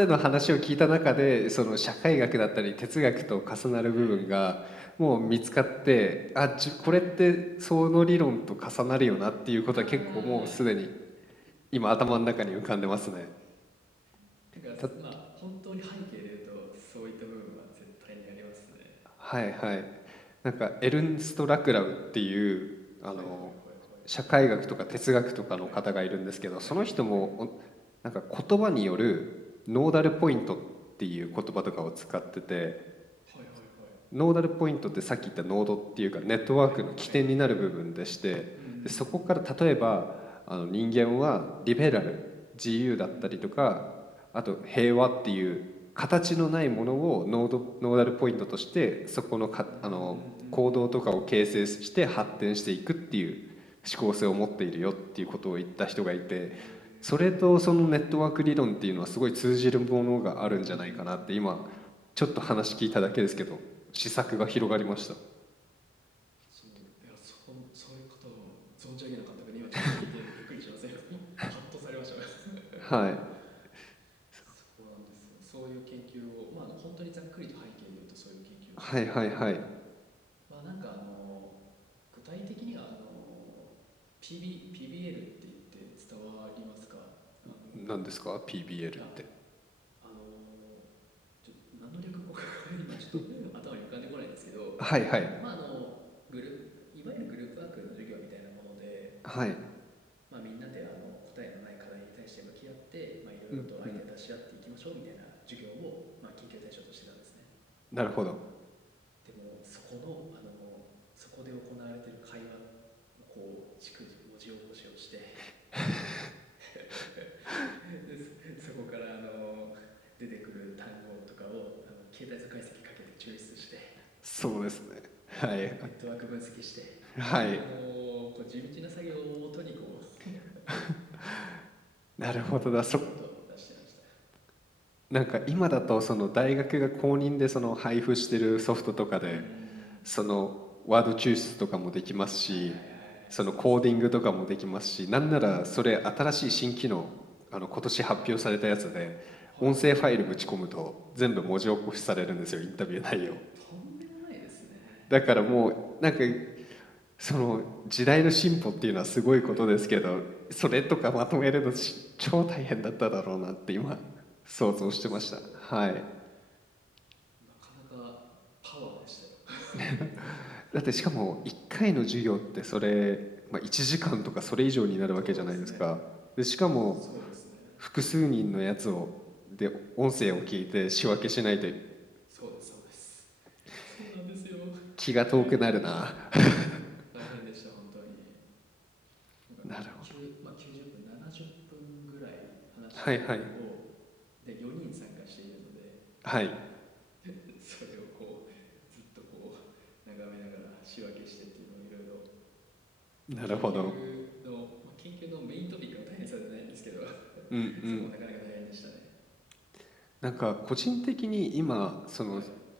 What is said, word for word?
の話を聞いた中でその社会学だったり哲学と重なる部分がもう見つかって、あこれってその理論と重なるよなっていうことは結構もうすでに今頭の中に浮かんでますね。だからまあ本当に背景で言うとそういった部分は絶対にありますね。はいはい。なんかエルンスト・ラクラウっていうあの社会学とか哲学とかの方がいるんですけど、その人もなんか言葉によるノーダルポイントっていう言葉とかを使ってて、ノーダルポイントってさっき言ったノードっていうかネットワークの起点になる部分でして、でそこから例えばあの人間はリベラル自由だったりとか、あと平和っていう形のないものをノード、ノーダルポイントとしてそこのかあの行動とかを形成して発展していくっていう思考性を持っているよっていうことを言った人がいて、それとそのネットワーク理論っていうのはすごい通じるものがあるんじゃないかなって今ちょっと話聞いただけですけど思索が広がりました。そういや そ, そういうことを存じ上げなかったから今ちょっと聞いてびっくりしませんハッとされましたはい。そうなんですよ。そういう研究をまあ本当にざっくりと背景で言うとそういう研究をはいはいはい。まあなんかあの具体的にはあの ピービー、ピービーエル って言って伝わりますか？何ですか ピービーエル って？あのちょ何の略語か今ちょっと頭に浮かんでこないんですけど、はいはい。まああのグルいわゆるグループワークの授業みたいなもので、はい。まあみんなであの答えのない課題に対して向き合って、まあいろいろとアイデア出し合っていきましょうみたいな授業をまあ研究対象としてたんですね。なるほど。でもそこのあのそこで行われている会話をこう逐次文字起こしをして。そこからあの出てくる単語とかをあの携帯素解析かけて抽出して、そうですね、はい、ネットワーク分析して、はい、あのこう地道な作業をもとにこうなるほどだ、そ出してました。なんか今だとその大学が公認でその配布してるソフトとかで、うん、そのワード抽出とかもできますし、そのコーディングとかもできますし、なんならそれ新しい新機能あの今年発表されたやつで音声ファイルぶち込むと全部文字起こしされるんですよ、インタビュー内容。とんでもないですね。だからもうなんかその時代の進歩っていうのはすごいことですけど、それとかまとめるの超大変だっただろうなって今想像してました。はい。なかなかパワーでしたよだってしかもいっかいの授業ってそれ、まあ、いちじかんとかそれ以上になるわけじゃないですか。でしかも複数人のやつをで音声を聞いて仕分けしないと。そうですそうですそうなんですよ。気が遠くなるな大変でした本当に。なるほど。まあ、きゅうじゅっぷんななじゅっぷんぐらい話してるのを、はいはい、でよにん参加しているので、はいそれをこうずっとこう眺めながら仕分けしてっていうのをいろいろ。なるほど。研究のメイントピックの大変さじゃないんですけど、うんうん、そこもなかなか大変でしたね。なんか個人的に今その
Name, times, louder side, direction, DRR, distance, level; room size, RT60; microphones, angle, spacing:
voice 1, 0.0-10.9 11.7-13.3 19.2-22.7 23.0-23.5 24.1-24.6 24.9-27.5 28.0-29.2 29.7-30.6 31.0-32.2 32.5-32.7 34.1-38.4 38.8-42.2 42.5-43.1 43.6-43.8 44.3-45.6 46.0-50.2 50.5-53.4 53.8-56.8 57.0-61.6 62.2-63.6 63.9-65.1 69.7-70.0 71.4-71.5 72.9-73.2 73.8-73.9 78.8-79.6 87.7-88.9 94.8-95.3 99.2-99.6 103.5-104.0 107.9-108.4 115.7-116.3 116.9-117.1 117.5-117.8 124.3-125.0 125.3-125.8 127.2-127.6 130.7-131.6 132.2-133.0 135.1-139.4 140.1-140.5 140.8-142.8 143.3-147.1 147.5-153.4 155.1-155.7 156.0-156.4 156.7-156.9 157.2-157.6 157.9-160.2 160.5-161.9 162.2-164.0 164.5-165.3 165.6-166.0 169.8-170.0 170.7-171.3 171.7-173.2 173.5-176.0 176.4-177.0 177.8-179.1 179.5-179.7 180.0-181.7 183.7-184.0 185.0-186.8 187.2-187.4 189.6-189.9 193.0-193.5 196.2-196.5 203.3-203.9 207.5-208.1 210.2-212.4, equal, 5° left, 8 dB, 0.4 m, -28 dB
voice 2, 9.7-10.6 11.4-11.5 14.1-19.0 23.0-24.1 25.6-25.8 26.6-26.8 27.1-27.2 29.9-30.1 33.3-34.0 36.6-36.8 37.0-37.5 38.6-39.3 43.1-43.8 49.7-51.3 55.1-55.4 56.4-57.5 60.4-61.9 66.5-71.2 71.5-73.7 74.0-74.1 74.4-79.6 80.5-81.5 82.1-83.7 84.2-87.1 87.4-88.0 89.0-89.1 90.0-90.8 91.4-95.9 96.3-99.1 100.3-107.5 109.2-110.8 111.2-112.6 113.1-115.5 116.6-124.0 125.8-127.0 127.4-130.4 131.1-131.3 132.8-134.2 139.2-140.1 142.5-144.0 148.1-148.4 149.5-150.1 153.5-155.1 159.3-159.7 164.8-165.6 167.4-168.2 168.6-170.2 170.6-170.7 171.5-171.6 175.2-175.9 177.0-177.8 182.3-186.1 187.1-188.4 189.5-189.7 190.0-193.8 194.4-196.0 197.2-202.2 203.3-209.1 212.2-212.5, right 1 dB, 60° right, 1 dB, 1.4 m, -45 dB
12.0 x 4.3 x 4.5 m, 1.3 s
head